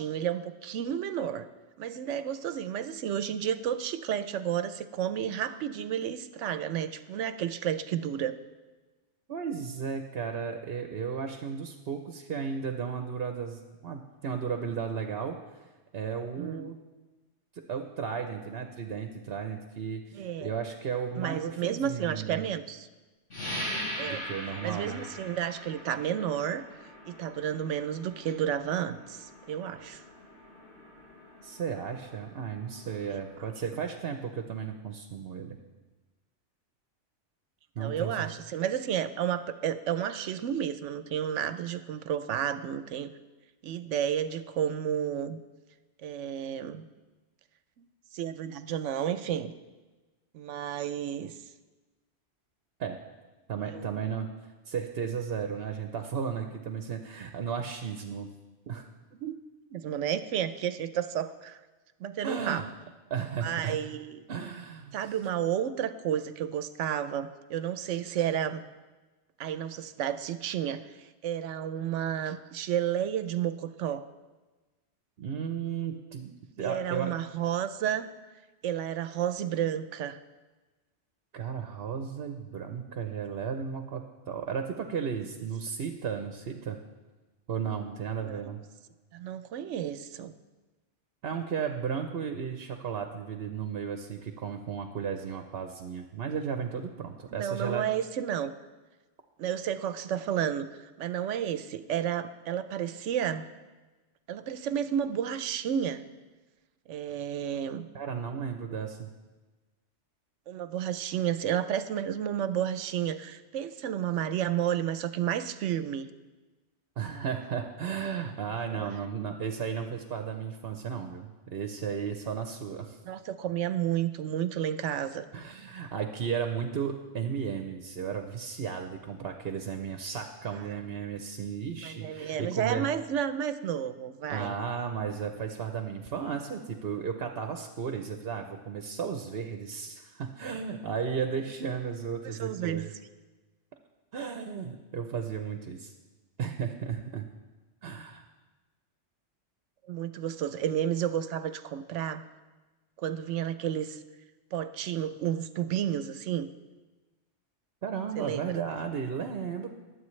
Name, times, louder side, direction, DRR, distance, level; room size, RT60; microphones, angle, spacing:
voice 1, 0.0-1.5 1.8-8.4 16.4-16.7 20.1-20.5 21.2-22.9 24.0-24.2 24.6-26.6 27.0-30.0 37.8-43.1 43.6-45.4 46.0-46.8 47.8-47.9 48.1-49.5 50.3-51.4 53.6-53.9 59.2-59.4 59.7-61.6 62.0-62.6 63.4-64.3 64.9-68.6 69.4-74.0 76.6-78.1 78.6-80.2 88.2-88.4 89.1-90.3 97.3-98.5 99.4-100.7 101.0-103.5 104.3-106.0 106.9-107.9 110.5-116.1 118.8-118.9 123.1-125.3 131.8-134.6 142.4-142.9 149.9-152.2 153.0-154.0 154.5-156.5 158.2-158.5 159.2-159.3, right 10 dB, 80° right, 12 dB, 0.9 m, -31 dB
voice 2, 9.3-15.6 15.9-16.7 17.5-22.4 24.0-25.0 31.4-35.6 37.8-38.3 52.8-53.0 53.5-54.3 54.7-58.3 58.7-58.9 62.2-62.7 63.1-63.8 64.3-65.1 75.2-76.3 76.6-77.1 81.3-86.8 87.5-88.6 91.2-97.8 107.9-109.1 117.0-123.0 125.3-132.8 134.3-142.9 144.1-145.9 146.4-147.3 147.8-148.2 157.8-159.7, right 7 dB, 60° right, 5 dB, 0.9 m, -34 dB
sound 1, 23.3-33.6, equal, 85° left, 5.1 m, -42 dB
22.0 x 8.0 x 3.2 m, 1.2 s
omnidirectional pair, 1.2 m